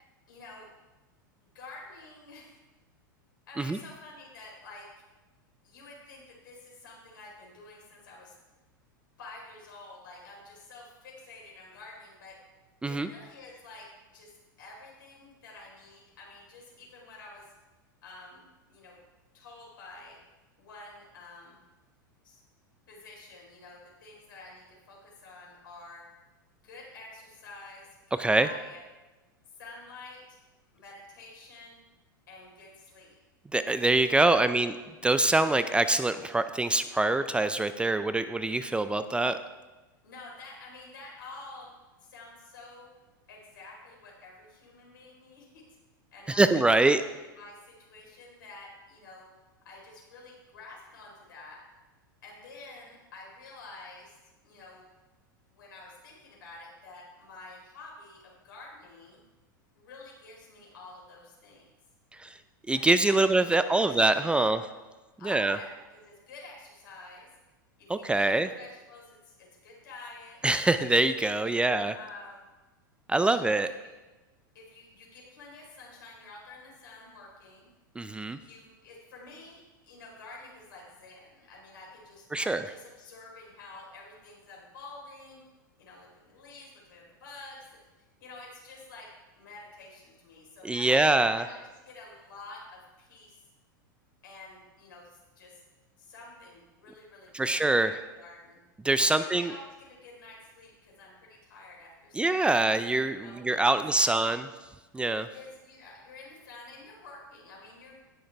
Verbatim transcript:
you know, gardening, I mean, it's Mhm. so funny that, like, you would think that this is something I've been doing since I was five years old. Like, I'm just so fixated on gardening, but it Mhm. really is, like, just everything that I need. I mean, just even when I was, um, you know, told by one, um, s physician, you know, the things that I need to focus on are good exercise, good Okay. diet, sunlight, meditation, and good sleep. Th there you go. I mean, those sound like excellent pri things to prioritize right there. What do what do you feel about that? No, that I mean, that all sounds so exactly what every human being needs, and that's just Right? kind of my situation that, you know, I just really grasped onto that, and then I realized, you know, when I was thinking about it, that my hobby of gardening really gives me all of those things. It And gives you a little bit of that all of that, yeah, huh? oh Yeah. yeah, because it's good exercise. If you eat your Okay. vegetables, it's it's good diet. There you go, yeah. Um, I love you it. know, if you you get plenty of sunshine, you're out there in the sun working. Mhm. You it for me, you know, gardening is like zen. I mean, I could just For I'm sure. just observing how everything's unfolding, you know, looking at the leaves, looking at the bugs. You know, it's just like meditation to me. So that's Yeah. I just get a lot of peace and, you know, s- just something really, really For good when sure. I garden. There's And I something always get a good night's sleep because I'm pretty tired after spending all Yeah, day, you you're know, you're out in the outside. sun. Yeah. Because you're, uh, you're in the sun and you're working. I mean, you're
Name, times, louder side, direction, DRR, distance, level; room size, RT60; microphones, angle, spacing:
voice 1, 0.3-0.7 1.5-2.6 3.5-4.9 5.6-8.4 9.2-12.4 12.8-14.3 14.6-17.5 18.0-19.0 19.3-20.2 20.6-21.6 22.2-22.4 22.9-26.0 26.6-28.9 29.6-30.4 30.7-31.8 32.3-33.2 34.2-34.6 40.0-41.7 42.0-42.9 43.3-45.6 46.1-46.4 46.9-49.3 49.6-51.6 52.2-54.1 54.4-54.9 55.5-59.2 59.8-61.7 62.7-64.0 64.3-64.6 65.2-67.3 67.8-70.4 71.4-72.4 73.1-74.0 74.5-77.7 78.4-85.4 85.8-87.7 88.2-93.4 94.2-95.6 96.0-98.6 99.0-102.6 103.2-104.5 105.3-108.0, left 3 dB, 75° left, -2 dB, 4.0 m, -49 dB
voice 2, 33.5-34.7 35.0-39.4 46.3-47.0 62.2-62.4 62.7-64.6 65.2-65.6 67.9-68.5 70.4-71.9 73.1-73.7 78.0-78.4 82.3-82.6 90.6-91.4 97.3-97.9 98.8-99.5 102.1-104.4 104.9-105.3, right 2 dB, 10° right, 11 dB, 0.4 m, -24 dB
18.5 x 6.3 x 3.4 m, 1.2 s
hypercardioid pair, 95°, 11 cm